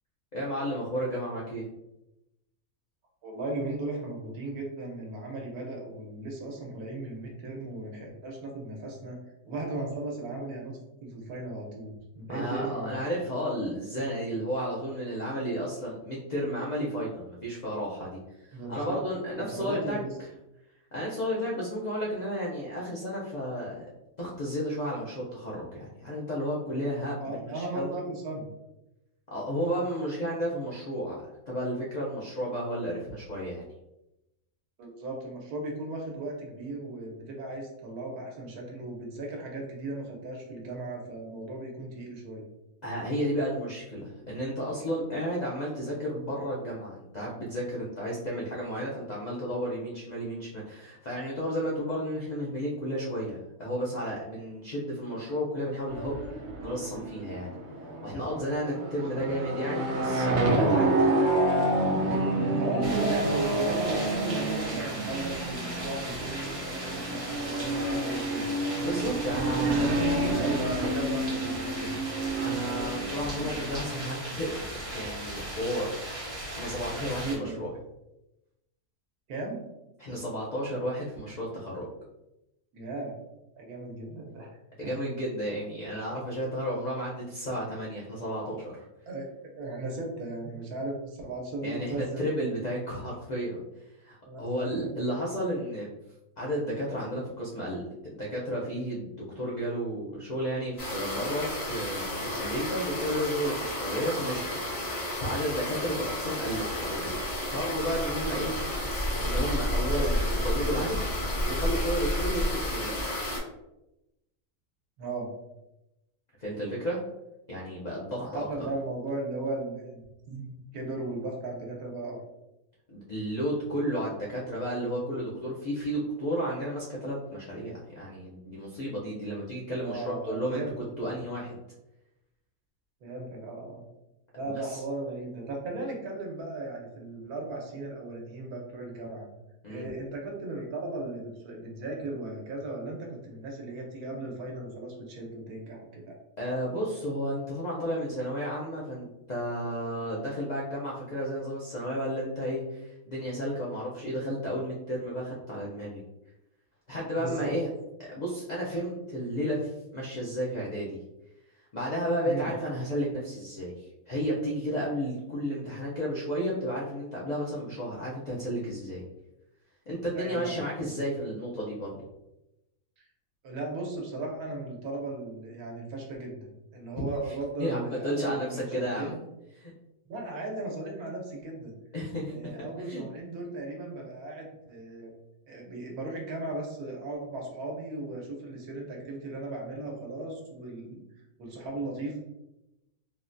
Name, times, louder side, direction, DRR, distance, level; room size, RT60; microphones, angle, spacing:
voice 1, 0.3-1.6 12.3-20.0 20.9-23.8 24.2-28.0 29.3-31.1 31.5-33.6 42.8-56.2 56.6-57.5 58.0-61.1 61.9-63.2 68.8-69.8 72.3-77.7 80.0-81.9 84.8-88.8 91.6-93.6 94.0-95.9 96.4-107.2 107.5-108.5 109.2-111.0 111.4-113.0 116.4-117.0 117.5-118.4 122.9-131.6 134.4-134.8 139.6-139.8 146.4-156.0 156.9-157.7 158.0-161.0 161.7-169.0 169.9-172.0 177.0-177.1 177.6-179.1 179.6-179.7 181.9-182.5 182.9-183.0, equal, 80° left, -5 dB, 0.3 m, -32 dB
voice 2, 3.2-9.2 9.4-10.7 11.0-13.0 18.5-19.0 19.4-20.1 27.2-28.5 34.8-42.4 59.1-59.4 62.6-68.5 69.5-72.0 77.0-77.6 79.3-79.6 82.7-83.2 83.6-84.9 89.1-89.2 89.6-92.3 94.2-94.4 94.8-94.9 115.0-115.3 118.2-122.2 129.7-131.1 133.0-133.8 134.3-139.3 139.7-146.2 157.2-157.5 162.2-162.5 170.1-170.6 173.0-173.1 173.4-179.2 180.1-181.8 182.3-185.1 185.5-191.0 191.4-192.2, right 2 dB, 90° right, 0 dB, 1.3 m, -36 dB
sound 1, 55.9-74.0, right 2 dB, 60° right, 0.8 m, -29 dB
sound 2, 62.8-77.4, right 1 dB, 30° right, 0.8 m, -38 dB
sound 3, 100.8-113.4, left 1 dB, 50° left, 1.1 m, -31 dB
3.6 x 2.1 x 2.5 m, 0.91 s
omnidirectional pair, 1.6 m